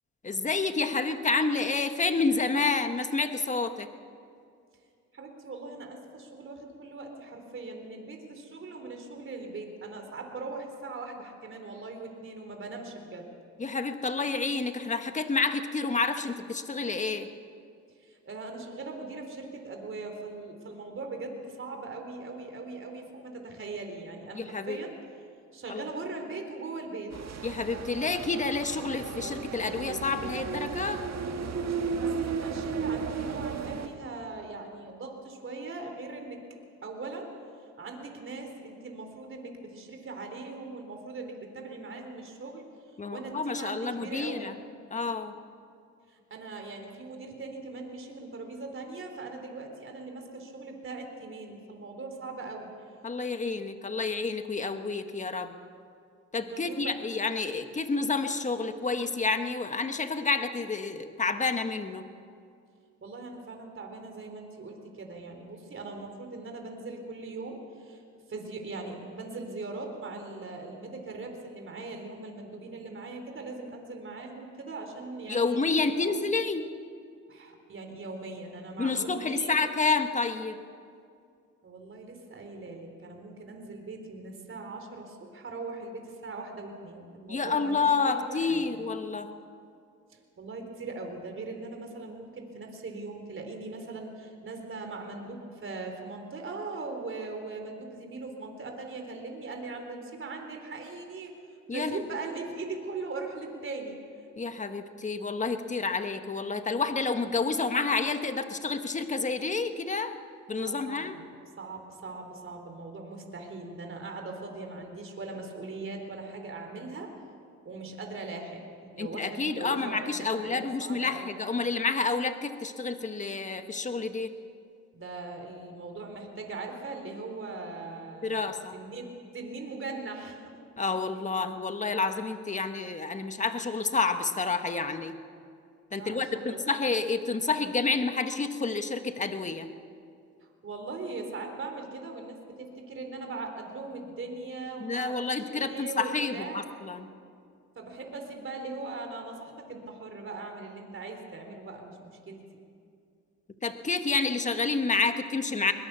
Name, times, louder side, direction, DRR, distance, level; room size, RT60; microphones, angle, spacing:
voice 1, 0.2-3.9 13.6-17.3 24.3-24.8 25.7-25.8 27.4-31.0 43.0-44.5 44.9-45.3 53.0-55.6 56.3-62.0 75.3-76.7 78.8-80.6 87.3-89.3 101.7-102.0 104.4-110.2 110.5-111.1 119.0-124.3 128.2-128.7 130.8-135.1 135.9-139.7 144.8-147.1 153.6-155.7, left 4 dB, 25° left, 8 dB, 1.5 m, -29 dB
voice 2, 5.1-13.3 17.9-25.0 25.5-27.1 31.9-36.4 36.8-37.3 37.8-44.5 46.1-52.9 56.3-57.0 63.0-68.0 68.3-75.6 76.0-76.1 77.3-79.5 81.6-88.6 90.1-101.4 101.7-104.0 110.5-111.3 111.6-117.1 117.6-121.4 124.9-129.1 129.3-130.4 135.9-136.6 140.4-146.7 147.8-152.4, right 3 dB, 45° right, 3 dB, 3.9 m, -40 dB
Medellin Metro Walla Calm Stereo, 27.1-33.9, right 5 dB, 60° right, 1.7 m, -34 dB
21.5 x 20.5 x 7.0 m, 2.4 s
cardioid pair, 90°, 30 cm